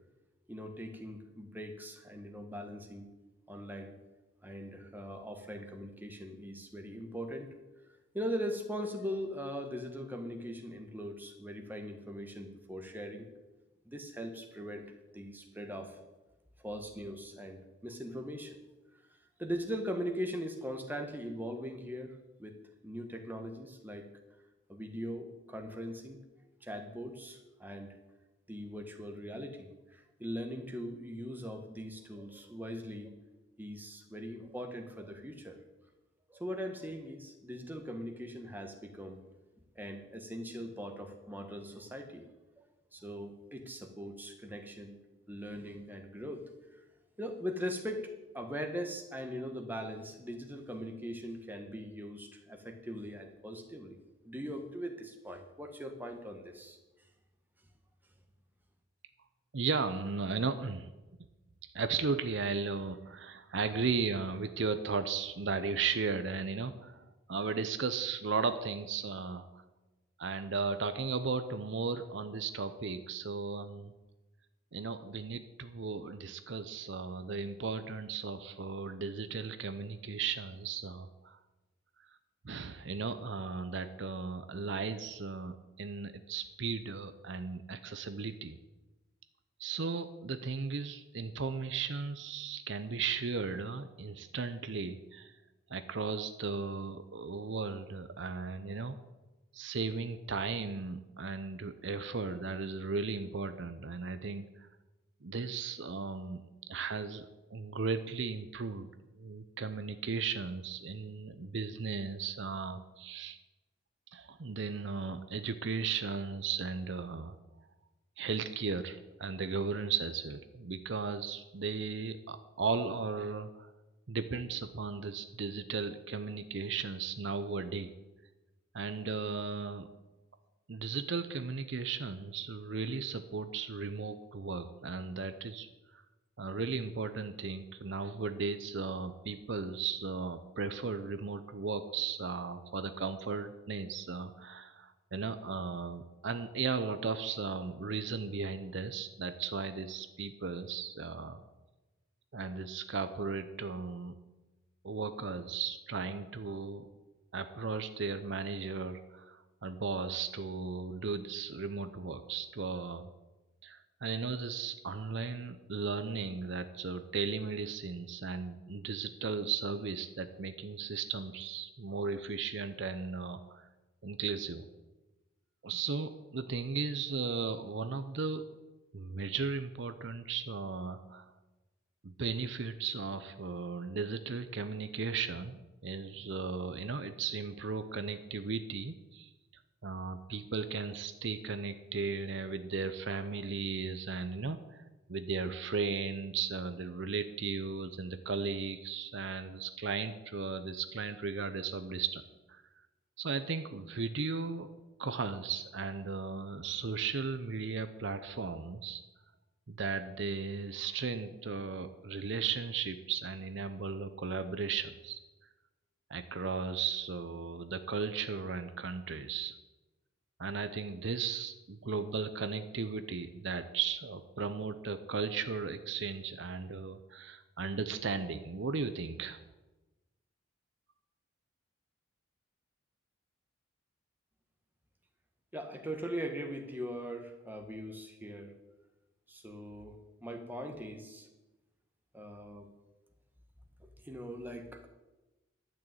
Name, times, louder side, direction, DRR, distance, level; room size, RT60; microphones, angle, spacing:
voice 1, 0.5-3.1 3.5-3.9 4.4-7.5 8.1-13.3 13.8-14.9 15.1-16.0 16.6-18.6 19.4-22.6 22.8-24.1 24.7-26.2 26.6-27.9 28.5-33.1 33.6-35.6 36.3-39.2 39.7-42.3 42.6-42.7 42.9-45.0 45.3-46.4 46.8-46.9 47.2-54.0 54.2-56.8 235.5-238.5 239.3-240.0 240.2-241.3 242.1-242.7 244.0-244.9, equal, 10° right, 4 dB, 1.3 m, -41 dB
voice 2, 59.5-60.9 61.7-69.5 70.2-73.9 74.7-81.4 82.4-88.6 89.6-95.3 95.7-99.0 99.5-104.4 105.2-108.9 109.1-113.4 114.1-117.4 118.2-123.7 124.1-127.9 128.7-129.9 130.7-135.7 135.9-136.0 136.4-151.4 152.3-154.1 154.8-156.9 157.3-163.1 163.6-173.7 174.0-174.7 175.6-178.4 178.9-181.3 182.0-189.3 189.8-194.8 195.1-202.2 202.5-202.6 203.2-204.7 205.0-209.0 209.7-215.2 216.1-219.5 220.4-229.4, right 5 dB, 65° right, 10 dB, 0.6 m, -36 dB
11.5 x 6.3 x 9.0 m, 1.1 s
head